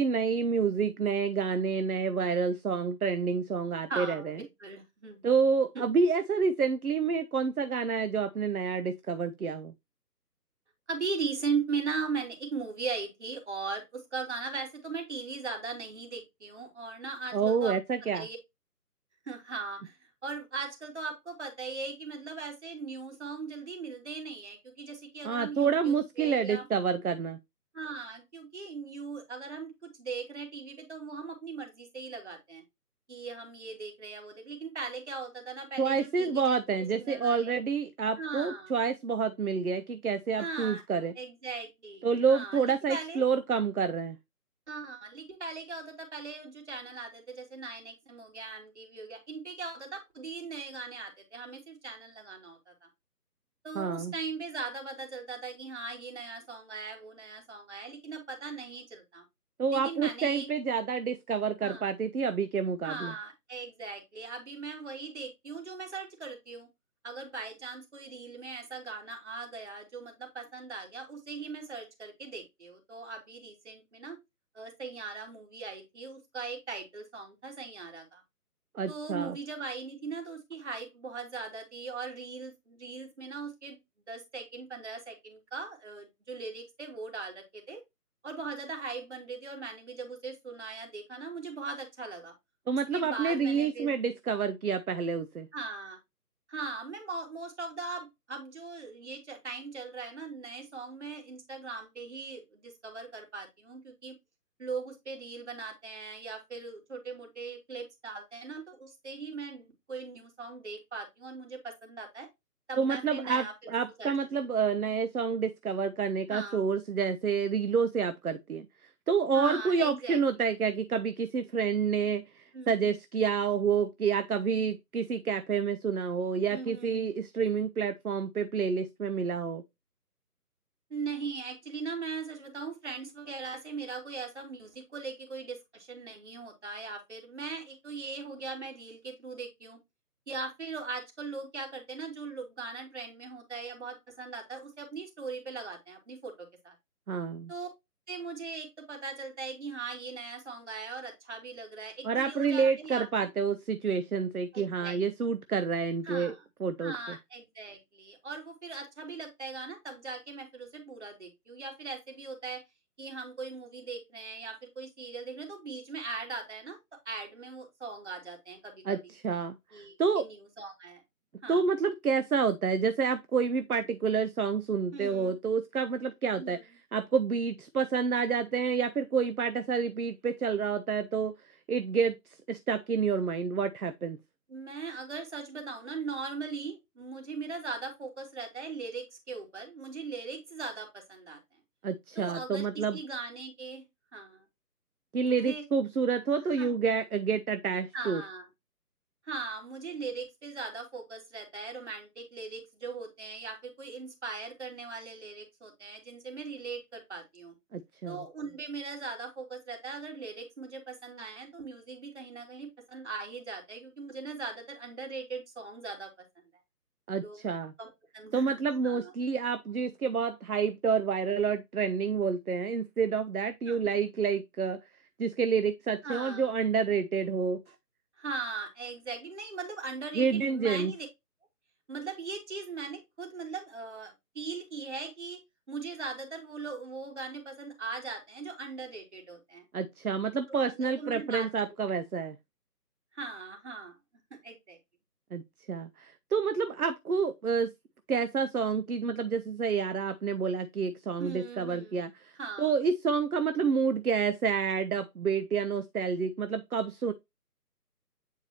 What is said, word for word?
नई म्यूज़िक, नए गाने, नए वायरल सॉन्ग, ट्रेंडिंग सॉन्ग आते रह हाँ, रहे हैं। बिल्कुल। हुँ। तो हुँ। अभी ऐसा रिसेंटली में कौन-सा गाना है जो आपने नया डिस्कवर किया हो? अभी रिसेंट में ना मैंने एक मूवी आई थी और उसका गाना वैसे तो मैं टीवी ज़्यादा नहीं देखती हूँ और ना आजकल तो ओह! ऐसा आपको पता क्या? ही है हाँ, और आजकल तो आपको पता ही है कि मतलब ऐसे न्यू सॉन्ग जल्दी मिलते ही नहीं है क्योंकि जैसे कि अगर हाँ, हम थोड़ा यूट्यूब पे मुश्किल है या डिस्कवर करना। हाँ, क्योंकि न्यू अगर हम कुछ देख रहे हैं टीवी पे तो वो हम अपनी मर्ज़ी से ही लगाते हैं, कि हम ये देख रहे हैं या वो देख लेकिन पहले क्या होता था ना, पहले जो चॉइसेस टीवी बहुत हैं, जैसे जनरेशन वाले ऑलरेडी आपको हाँ, चॉइस बहुत मिल गया है कि कैसे आप हाँ, चूज़ करें। तो एग्ज़ैक्टली लोग हाँ, लेकिन थोड़ा-सा पहले एक्सप्लोर कम कर रहे हैं। हाँ, लेकिन पहले क्या होता था, पहले जो चैनल आते थे जैसे नाइन एक्सएम हो गया, एमटीवी हो गया, इन पे क्या होता था खुद ही नए गाने आते थे, हमें सिर्फ चैनल लगाना होता था। तो उस हाँ, टाइम पे ज़्यादा पता चलता था कि हाँ, ये नया सॉन्ग आया है, वो नया सॉन्ग आया है, लेकिन अब पता नहीं चलता। तो आप लेकिन उस मैंने टाइम एक पे ज़्यादा डिस्कवर कर हाँ, पाती थी अभी के मुकाबले। हाँ, एग्ज़ैक्टली अभी मैं वही देखती हूँ जो मैं सर्च करती हूँ। अगर बाय चांस कोई रील में ऐसा गाना आ गया जो मतलब पसंद आ गया, उसे ही मैं सर्च करके देखती हूँ। तो अभी रिसेंट में ना अ, सैयारा मूवी आई थी, उसका एक टाइटल सॉन्ग था सैयारा का। तो अच्छा, मूवी जब आई नहीं थी ना तो उसकी हाइप बहुत ज़्यादा थी और रील्स रील्स में ना उसके दस सेकंड पंद्रह सेकंड का अ, जो लिरिक्स थे वो डाल रखे थे और बहुत ज़्यादा हाइप बन रही थी और मैंने भी जब उसे सुना या देखा ना मुझे बहुत अच्छा लगा। तो उसके मतलब आपने बाद मैंने रील्स फिर में डिस्कवर किया पहले उसे। हाँ, हाँ, मैं मो मोस्ट ऑफ द अब अब जो ये च टाइम चल रहा है ना, नए सॉन्ग मैं इंस्टाग्राम पे ही डिस्कवर कर पाती हूँ क्योंकि लोग उसपे रील बनाते हैं या फिर छोटे-मोटे क्लिप्स डालते हैं ना, तो उससे ही मैं कोई न्यू सॉन्ग देख पाती हूँ और मुझे पसंद आता है, तब तो मैं मतलब फिर नया आप फिर उसको आपका सर्च मतलब करती हूँ। अ, नए सॉन्ग डिस्कवर करने का हाँ, सोर्स जैसे रीलों से आप करती हैं। तो और हाँ, कोई ऑप्शन होता एग्ज़ैक्टली। है क्या कि कभी किसी फ्रेंड ने हुँ। सजेस्ट किया हो कि या कभी किसी कैफ़े में सुना हो या हुँ, हुँ। किसी स्ट्रीमिंग प्लेटफ़ॉर्म पे प्लेलिस्ट में मिला हो? नहीं, एक्चुअली ना मैं सच बताऊँ फ्रेंड्स वगैरह से मेरा कोई ऐसा म्यूज़िक को लेके कोई डिस्कशन नहीं होता या फिर मैं एक तो ये हो गया मैं रील के थ्रू देखती हूँ या फिर आजकल लोग क्या करते हैं ना जो लोग गाना ट्रेंड में होता है या बहुत पसंद आता है उसे अपनी स्टोरी पे लगाते हैं अपनी फ़ोटो के साथ। हाँ, तो उससे मुझे एक तो पता चलता है कि हाँ, ये नया सॉन्ग आया है और अच्छा भी लग रहा है। एक और तो ये आप हो जाता रिलेट है कर या फिर पाते हो उस सिचुएशन से कि हाँ, ये एग्ज़ैक्टली सूट कर रहा है इनके हाँ, फ़ोटोज़ हाँ, पे। एग्ज़ैक्टली और वो फिर अच्छा भी लगता है गाना तब जाके मैं फिर उसे पूरा देखती हूँ या फिर ऐसे भी होता है कि हम कोई मूवी देख रहे हैं या फिर कोई सीरियल देख रहे हैं तो बीच में ऐड आता है ना, तो ऐड में वो सॉन्ग आ जाते हैं कभी-कभी अच्छा, कि तो ये न्यू सॉन्ग आया है। तो हाँ। मतलब कैसा होता है? जैसे आप कोई भी पार्टिकुलर सॉन्ग सुनते हो, हुँ, तो उसका मतलब क्या होता है? हुँ। आपको बीट्स पसंद आ जाते हैं या फिर कोई पार्ट ऐसा रिपीट पे चल रहा होता है तो it gets stuck in your mind, what happens? मैं अगर सच बताऊँ ना नॉर्मली मुझे मेरा ज़्यादा फ़ोकस रहता है लिरिक्स के ऊपर, मुझे लिरिक्स ज़्यादा पसंद आते हैं। तो अच्छा, तो अगर मतलब किसी गाने के हाँ, कि मुझे लिरिक्स खूबसूरत हो तो हाँ, you gay get attached to it. हाँ। हाँ, मुझे लिरिक्स पे ज़्यादा फ़ोकस रहता है, रोमांटिक लिरिक्स जो होते हैं या फिर कोई इंस्पायर करने वाले लिरिक्स होते हैं, जिनसे मैं रिलेट कर पाती हूँ। अच्छा, तो उन पे मेरा ज़्यादा फ़ोकस रहता है, अगर लिरिक्स मुझे पसंद आए हैं, तो म्यूज़िक भी कहीं न कहीं पसंद आ ही जाता है क्योंकि मुझे ना ज़्यादातर अंडररेटेड सॉन्ग ज़्यादा पसंद है। लोग अच्छा। कम पसंद तो मतलब हाँ। मोस्टली आप जो इसके बहुत हाइप्ड और वायरल और ट्रेंडिंग बोलते हैं, इंस्टेड ऑफ दैट यू हाँ, लाइक लाइक जिसके लिरिक्स अच्छे हों और जो हाँ। अंडररेटेड हो, हाँ, एग्ज़ैक्टली नहीं मतलब अंडररेटेड हिडन मैं नहीं जेम्स। देखती मतलब ये चीज़ मैंने खुद मतलब अ, फ़ील की है कि मुझे ज़्यादातर वो लोग वो गाने पसंद आ जाते हैं जो अंडररेटेड होते हैं। अच्छा, मतलब तो मतलब पर्सनल वो मुझे प्रेफ़रेंस मैच आपका करता है। वैसा है। हाँ, हाँ, एग्ज़ैक्टली अच्छा, तो मतलब आपको अ, कैसा सॉन्ग कि मतलब जैसे सैयारा आपने बोला कि एक सॉन्ग हुँ, डिस्कवर हुँ। किया, तो हाँ। इस सॉन्ग का मतलब मूड क्या है? सैड, अपबीट या नॉस्टैल्जिक मतलब कब सुन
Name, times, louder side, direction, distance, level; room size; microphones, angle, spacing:
voice 1, 0.0-4.4 5.2-9.7 17.3-18.3 25.2-27.4 35.8-41.1 42.0-44.2 53.8-54.1 59.6-63.1 78.7-79.4 92.7-95.5 112.8-118.7 119.1-129.6 147.1-147.5 152.0-156.3 156.6-157.2 168.9-170.2 171.5-176.6 176.9-182.2 182.5-184.2 191.8-193.0 195.1-198.2 207.7-208.2 217.1-217.7 218.3-224.8 225.2-227.6 230.1-230.9 239.7-242.4 245.3-245.4 245.7-247.7 248.1-252.3 252.6-257.1, right 6 dB, 65° right, 0.7 m, -29 dB
voice 2, 3.9-5.2 5.7-5.9 10.9-17.7 18.1-18.4 19.2-26.7 27.7-32.6 33.1-36.6 36.9-37.5 38.2-38.7 40.4-40.8 41.2-43.2 44.7-52.7 53.6-59.2 59.7-60.5 61.6-61.9 62.8-66.7 67.0-74.2 74.5-78.2 78.9-83.8 84.1-87.8 88.2-92.3 92.9-93.9 95.5-96.0 96.5-104.1 104.6-112.3 112.7-113.5 114.0-114.1 116.3-116.6 119.3-120.2 122.5-122.8 126.5-127.0 130.9-139.8 140.3-146.7 147.5-147.7 148.1-153.1 154.5-155.0 156.0-156.4 156.8-162.6 163.0-166.8 167.0-169.1 169.7-171.0 171.4-171.6 174.9-175.4 176.4-176.6 184.5-191.4 192.1-193.8 194.1-194.4 195.2-195.6 196.6-196.7 197.9-198.5 199.2-207.5 208.1-216.1 217.2-218.5 218.8-219.1 223.7-223.8 226.0-226.5 228.2-231.1 231.9-235.4 235.7-239.6 240.5-241.5 243.1-244.0 244.4-244.8 251.2-252.0 252.3-252.7, right 4 dB, 45° right, 2.8 m, -39 dB
8.4 x 4.6 x 2.9 m
figure-of-eight pair, 155°, 48 cm